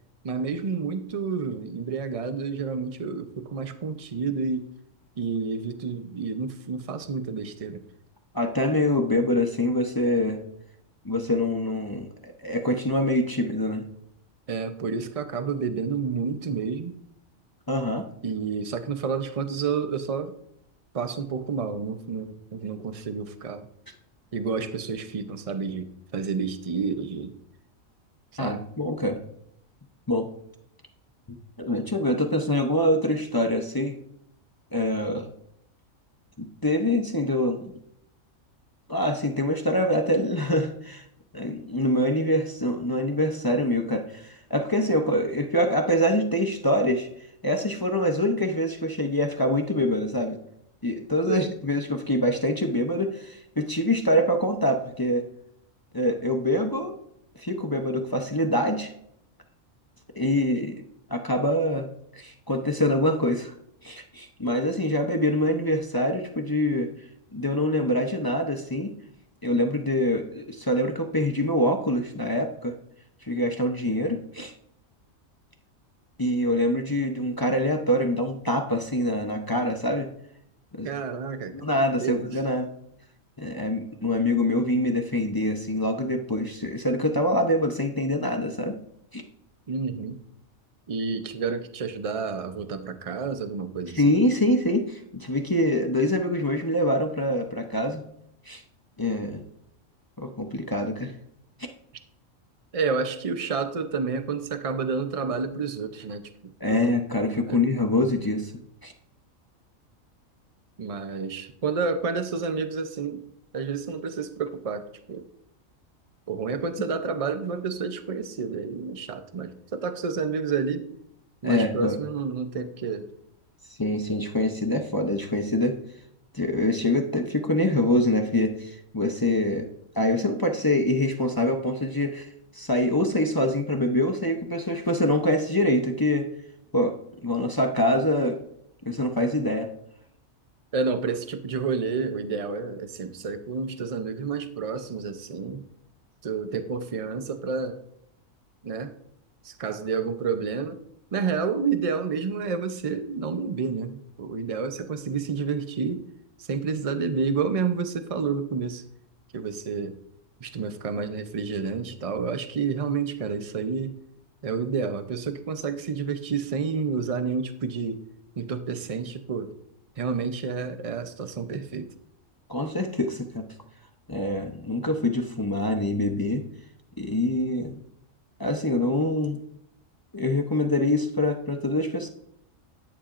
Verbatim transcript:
Mas mesmo muito embriagado, eu, geralmente eu, eu fico mais contido e, e evito, e não, não faço muita besteira. Até meio bêbado assim, você, você não, não- é, continua meio tímido, né? É por isso que eu acabo bebendo muito mesmo. Aham. E só que no final das contas eu, eu só passo um pouco mal, eu não, não, não consigo ficar igual as pessoas ficam, sabe? De fazer besteira, de, Ah, sabe? bom, cara. Bom, deixa eu ver, eu tô pensando em alguma outra história assim. É, teve, assim, do. Ah, assim, tem uma história até no meu aniversário, no aniversário meu, cara. É porque assim, eu, eu- pior, apesar de ter histórias, essas foram as únicas vezes que eu cheguei a ficar muito bêbado, sabe? E todas as vezes que eu fiquei bastante bêbado, eu tive história pra contar, porque é, eu bebo, fico bêbado com facilidade e acaba acontecendo alguma coisa. Mas assim, já bebi no meu aniversário, tipo, de, de eu não lembrar de nada, assim. Eu lembro de. Só lembro que eu perdi meu óculos na época. Tive que gastar um dinheiro. E eu lembro de, de um cara aleatório me dar um tapa assim na, na cara, sabe? Caraca, Do cara, nada, que sem eu fazer isso? nada. É, um amigo meu vinha me defender, assim, logo depois. Sendo que eu tava lá bêbado, sem entender nada, sabe? Uhum. E tiveram que te ajudar a voltar para casa, alguma coisa assim? Sim, sim, sim. Tive que. Dois amigos meus me levaram pra, pra casa. É. Pô, complicado, cara. É, eu acho que o chato também é quando você acaba dando trabalho para os outros, né? Tipo, É, eu, cara, eu fico é, nervoso disso. mas quando, quando é seus amigos assim, às vezes você não precisa se preocupar. Tipo, o ruim é quando você dá trabalho para uma pessoa desconhecida, aí é chato, mas você tá com seus amigos ali, mais É, próximos, pô. não, não tem porque. Sim, sim, desconhecida é foda. Desconhecida, eu chego, até- fico nervoso, né? Porque você. Aí você não pode ser irresponsável ao ponto de sair, ou sair sozinho pra beber, ou sair com pessoas que você não conhece direito, que, pô, vão na sua casa e você não faz ideia. É, não, para esse tipo de rolê, o ideal é, é sempre sair com os teus amigos mais próximos, assim, tu ter confiança para, né? Se caso dê algum problema. Na real, o ideal mesmo é você não beber, né? O ideal é você conseguir se divertir sem precisar beber, igual mesmo você falou no começo, que você costuma ficar mais no refrigerante e tal. Eu acho que realmente, cara, isso aí é o ideal. A pessoa que consegue se divertir sem usar nenhum tipo de entorpecente, pô, realmente é, é a situação perfeita. Com certeza, cara. É, nunca fui de fumar nem beber. E, assim, eu não. Eu recomendaria isso para para todas as pessoas.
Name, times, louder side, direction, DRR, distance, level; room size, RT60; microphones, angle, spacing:
voice 1, 0.2-4.7 5.2-7.8 14.5-17.0 18.2-20.3 20.9-23.7 24.3-27.4 28.4-28.6 51.3-51.5 80.8-81.7 82.0-82.4 89.7-90.2 90.9-94.2 102.7-106.8 107.5-107.6 110.8-113.2 113.5-115.3 116.3-120.9 121.4-123.1 140.7-145.6 146.2-147.8 148.6-148.9 149.4-150.8 151.1-156.0 156.4-158.8 159.3-160.0 160.4-164.0 164.4-168.0 168.4-169.5 170.0-171.9, right 5 dB, 35° right, 9 dB, 0.6 m, -29 dB
voice 2, 8.3-10.4 11.0-13.8 17.7-18.0 28.4-29.2 30.1-30.3 31.6-34.0 34.7-35.3 36.4-37.7 38.9-41.0 41.3-47.1 47.4-50.4 50.8-55.3 55.9-56.9 57.4-58.9 60.2-60.8 61.1-61.9 62.1-63.5 63.8-66.9 67.3-68.9 69.4-72.7 73.3-74.5 76.2-80.1 80.7-80.9 81.5-82.7 83.4-88.8 89.1-89.2 93.9-98.0 98.5-98.6 99.0-99.4 100.2-101.1 106.6-108.5 108.8-108.9 121.4-121.9 123.8-125.8 126.3-129.7 130.0-132.3 132.5-136.3 136.7-137.0 137.2-138.4 138.9-139.7 172.5-173.4 174.1-176.4 177.0-177.8 178.4-179.4 180.1-182.1, left 1 dB, 25° left, 4 dB, 0.5 m, -25 dB
13.5 x 10.0 x 2.6 m, 0.73 s
omnidirectional pair, 1.4 m